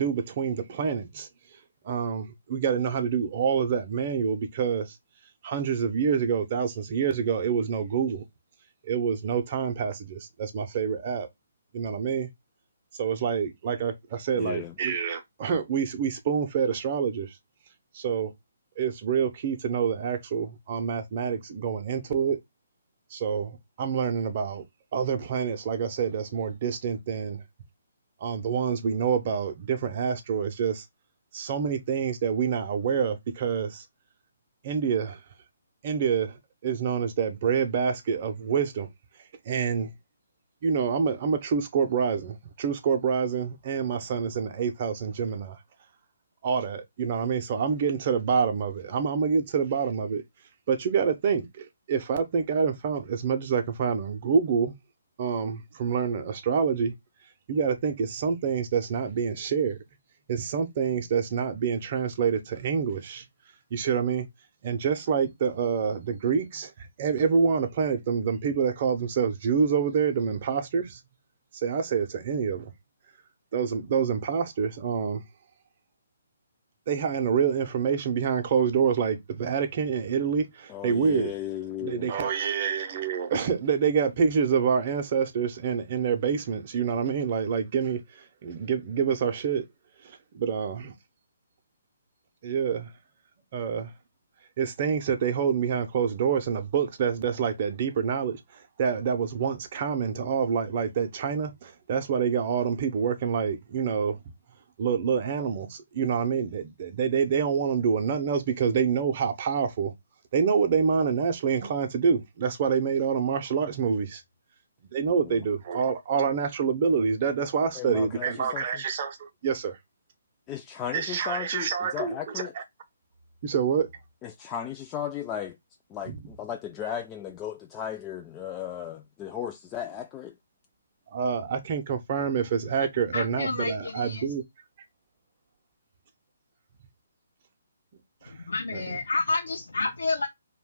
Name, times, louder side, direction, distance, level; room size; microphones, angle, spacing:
voice 1, 0.0-5.0 5.4-8.2 8.8-11.3 11.7-12.3 12.9-17.4 17.9-18.3 18.8-22.4 23.1-24.6 24.9-27.4 28.2-30.9 31.3-33.9 34.6-35.2 35.8-38.9 39.4-39.9 40.6-45.6 46.4-50.2 50.7-54.8 55.2-56.9 57.5-59.8 60.3-63.3 63.7-64.3 64.6-71.0 71.5-72.7 73.5-75.2 76.9-81.3 81.8-89.7 90.0-90.9 92.4-92.9 93.5-93.9 94.6-104.2 104.8-109.9 110.3-114.2 114.9-119.8 120.9-122.6 123.4-123.9 126.1-126.2 131.1-134.4 138.2-138.4 138.7-139.0, right 6 dB, 40° right, 0.5 m, -27 dB
voice 2, 14.4-14.7 80.7-82.1 115.2-115.4 117.8-118.6 120.5-122.5 124.2-125.6 125.9-130.3, left 9 dB, 20° left, 0.3 m, -35 dB
voice 3, 133.1-134.3 138.3-140.3, left 3 dB, 75° left, 0.5 m, -29 dB
2.5 x 2.2 x 3.5 m
figure-of-eight pair, 140°, 0 cm